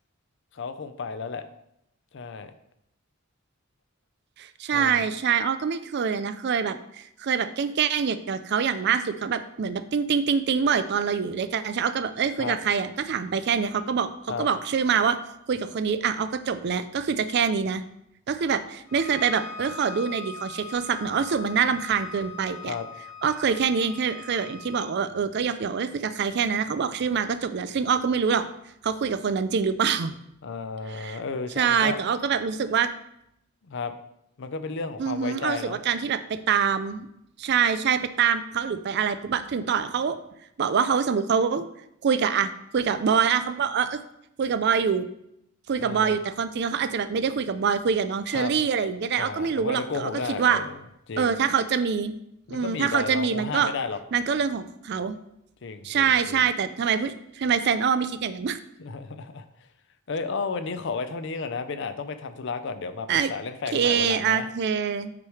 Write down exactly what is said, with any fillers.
เขาคงไปแล้วแหละใช่ใช่เออใช่อ้อก็ไม่เคยเลยนะเคยแบบเคยแบบแกล้งๆอย่างกับเขาอย่างมากสุดเขาแบบเหมือนแบบติ้งติ้งติ้งติ้งบ่อยตอนเราอยู่ด้วยกันใช่อ้อก็แบบเอ้ยคุยกับใครครับอ่ะก็ถามไปแค่เนี้ยเขาก็บอกเขาก็บอกครับชื่อมาว่าคุยกับคนนี้อ่ะอ้อก็จบแล้วก็คือจะแค่นี้นะก็คือแบบไม่เคยไปแบบเอ้ยขอดูหน่อยดิขอเช็คโทรศัพท์หน่อยอ้อรู้สึกมันน่ารำคาญเกินไปอ่ะครับอ้อเคยแค่นี้เองเคยเคยแบบอย่างที่บอกว่าเออก็หยอกหยอกเอ้ยคุยกับใครแค่นั้นนะเขาบอกชื่อมาก็จบแล้วซึ่งอ้อก็ไม่รู้หรอกเขาคุยกับคนนั้นจริงหรือเปล่า อ่าเออ ใช่ใช่มันก็แต่อ้อก็แบบรู้สึกว่า ครับมันก็เป็นเรื่องของความไว้ใจอือฮึเรารู้สึกเนาะว่าการที่แบบไปตามใช่ใช่ไปตามเขาหรือไปอะไรปุ๊บอะถึงต่อเขาบอกว่าเขาสมมติเขาคุยกับอะคุยกับบอยอะเขาบอกเออเออคุยกับบอยอยู่คุยกับบอยอยู่แต่ความจริงแล้วเขาอาจจะแบบไม่ได้คุยกับบอยคุยกับน้องครับเชอรี่อะไรอย่างเงี้ยก็ได้อ่าอ้อก็ไม่รู้มันก็หรอกแต่อ้อโกหกได้ก็คิดว่าเออจริงเออถ้าเขาจะมีอืมันก็มีไปมถ้าเขาจะเนาะมันห้ามีมันก็มไม่ได้หรอกมันก็เรื่องของเขาจริงจใช่ริงจริง ใช่แต่ทำไมผู้ทำไมแฟนอ้อไม่คิดอย่างนั้นบ้าง เอ้ยอ้อวันนี้ขอไว้เท่านี้ก่อนนะเบนอาจต้องไปทำธุระก่อนเดี๋ยวมา โอปรึกษาเรื่องแฟเคนใหม่วันหลังโอนะเค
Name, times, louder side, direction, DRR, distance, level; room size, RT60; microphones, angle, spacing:
voice 1, 0.5-1.4 2.1-2.5 4.7-5.0 12.4-12.6 14.3-14.5 22.7-22.9 30.4-32.0 33.7-33.9 34.4-35.8 45.8-46.1 48.3-48.5 49.2-50.8 51.1-51.4 52.5-54.0 55.6-56.4 58.8-59.4 60.1-64.5, left 4 dB, 60° left, 10 dB, 0.5 m, -33 dB
voice 2, 4.4-14.1 14.4-15.2 15.5-17.8 18.3-22.7 23.2-28.5 28.8-30.1 30.9-31.2 31.6-32.9 35.0-37.1 37.4-40.2 40.6-41.7 42.0-44.0 44.4-45.1 45.7-50.1 50.4-50.6 51.2-52.2 52.5-53.7 54.1-55.2 55.8-58.6 63.1-63.3 63.7-65.1, right 6 dB, 55° right, 12 dB, 0.4 m, -25 dB
Bowed string instrument, 18.9-24.9, left 5 dB, 25° left, 1.2 m, -41 dB
8.4 x 3.1 x 4.9 m, 0.79 s
head